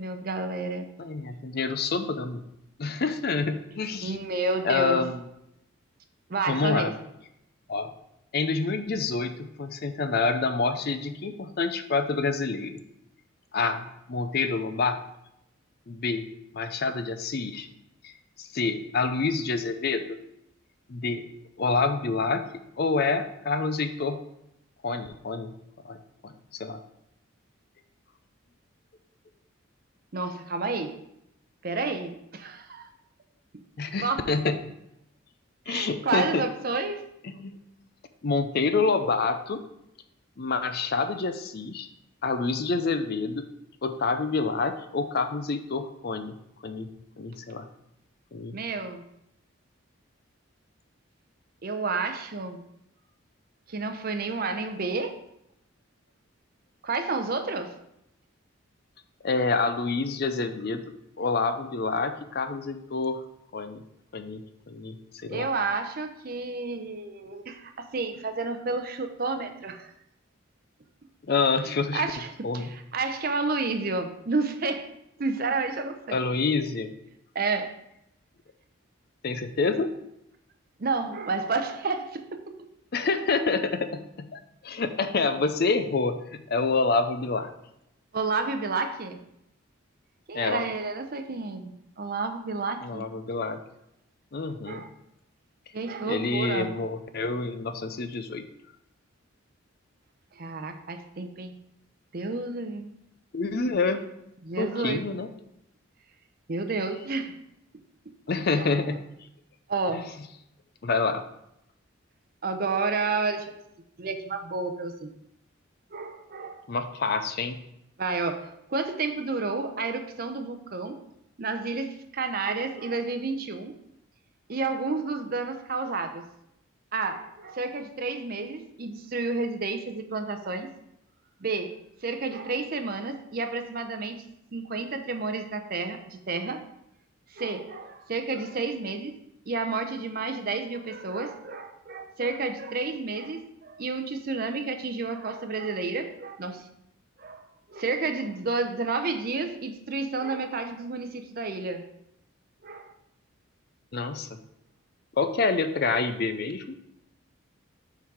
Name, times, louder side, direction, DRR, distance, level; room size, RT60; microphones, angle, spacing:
voice 1, 0.0-0.9 4.0-5.0 6.3-6.9 30.1-30.9 31.6-32.9 34.0-34.3 35.7-37.0 48.5-49.0 51.6-52.6 53.7-55.1 56.8-57.7 65.3-69.9 71.9-74.9 75.2-76.2 77.3-77.7 80.8-82.7 88.1-89.2 90.3-93.0 94.7-94.9 95.7-96.7 100.4-101.6 102.1-102.9 104.4-105.0 106.5-107.3 108.5-108.7 109.7-110.0 112.4-113.6 114.0-115.1 115.9-116.6 118.0-121.0 121.4-123.7 124.5-126.2 126.9-130.7 131.4-131.7 132.0-134.2 134.5-136.6 137.3-139.1 139.5-146.7 147.2-147.4 147.7-151.9 152.6-152.9, right 3 dB, 45° right, 7 dB, 0.6 m, -30 dB
voice 2, 1.0-2.4 2.8-4.1 4.6-5.2 6.5-6.9 7.7-7.9 8.3-12.8 13.5-15.0 15.9-16.3 16.5-17.7 18.0-18.1 18.4-20.2 20.9-21.2 21.6-22.4 22.8-24.2 24.8-25.5 25.8-26.0 26.2-26.8 33.8-34.6 35.7-36.4 37.2-37.6 38.2-39.6 40.4-41.9 42.2-43.4 43.8-46.4 46.6-46.9 47.2-47.7 48.3-48.6 59.2-60.8 61.2-63.2 63.5-63.8 64.1-65.5 71.2-72.0 72.4-72.7 76.1-76.9 79.2-79.9 82.9-83.9 84.2-86.2 86.5-87.5 90.3-90.6 92.8-93.6 94.3-94.8 96.1-98.4 103.3-104.0 104.6-105.3 108.3-109.0 109.9-110.0 110.8-111.2 116.7-117.6 153.9-154.3 155.2-156.8, left 4 dB, 50° left, 9 dB, 0.5 m, -27 dB
7.0 x 4.0 x 4.7 m, 0.80 s
head